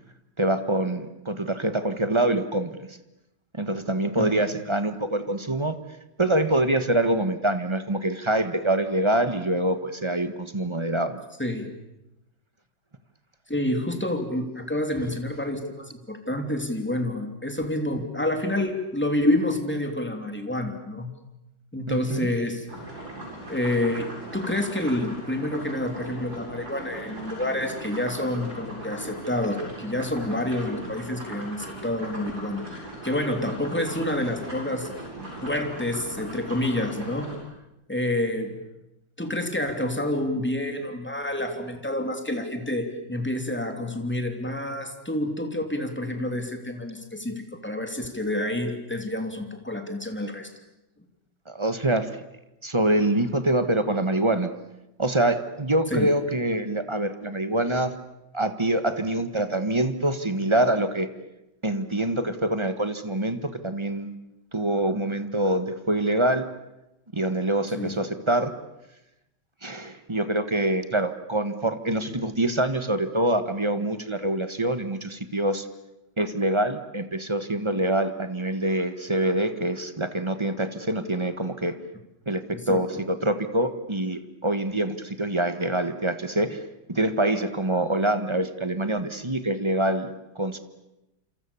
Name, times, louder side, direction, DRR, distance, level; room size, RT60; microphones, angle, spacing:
voice 1, 0.4-2.7 3.5-5.8 6.2-11.2 21.9-22.3 51.5-52.1 52.6-54.5 55.0-57.9 58.3-61.1 61.6-64.1 64.5-66.5 67.1-68.5 69.6-75.6 76.2-81.7 82.3-86.6 86.9-90.6, right 1 dB, 15° right, 10 dB, 1.2 m, -25 dB
voice 2, 11.4-11.7 13.5-21.1 21.7-22.7 23.5-34.9 35.4-37.3 37.9-38.6 39.2-50.5 55.9-56.1 67.8-68.0 82.5-82.8, left 1 dB, 5° left, 5 dB, 3.0 m, -28 dB
sound 1, 22.7-37.4, right 1 dB, 50° right, 8.6 m, -39 dB
28.0 x 27.0 x 7.1 m, 0.93 s
omnidirectional pair, 2.2 m